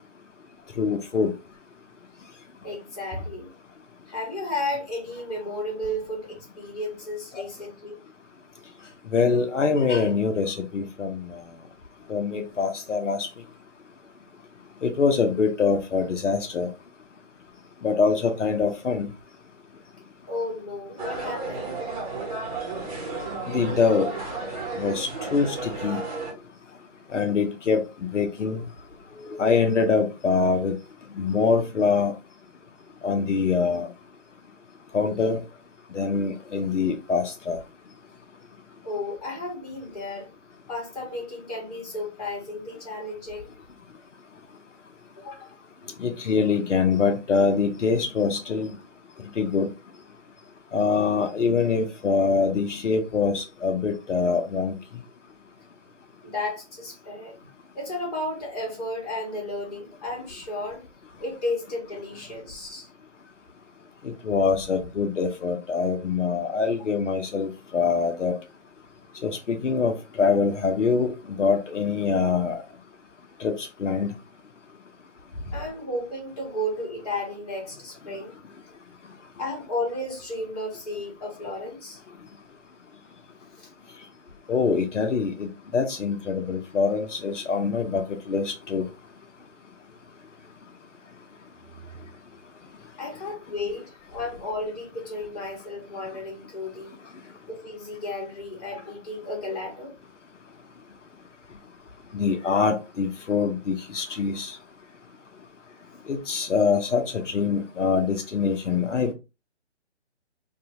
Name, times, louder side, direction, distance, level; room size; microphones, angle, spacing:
voice 1, 0.8-1.3 7.3-7.4 9.1-11.4 12.1-13.3 14.8-16.7 17.8-19.1 23.5-24.1 24.7-26.0 27.1-27.8 28.1-28.6 29.2-30.7 31.2-32.1 33.0-33.9 34.9-35.4 35.9-37.6 46.0-48.7 49.4-49.7 50.7-54.7 64.2-68.3 69.2-72.6 73.4-74.1 84.5-88.0 88.3-88.9 102.1-104.6 106.1-109.1, left 5 dB, 90° left, 0.7 m, -24 dB
voice 2, 2.6-3.5 4.1-8.0 20.3-21.7 25.5-25.6 38.8-40.3 40.7-43.5 45.2-45.5 56.2-57.3 57.7-60.8 61.2-62.9 75.5-78.4 79.4-82.0 83.6-83.7 93.0-97.0 97.5-99.9, left 1 dB, 35° left, 1.4 m, -33 dB
sound 1, 21.0-26.3, right 3 dB, 30° right, 0.9 m, -33 dB
2.8 x 2.3 x 2.7 m
hypercardioid pair, 160°, 36 cm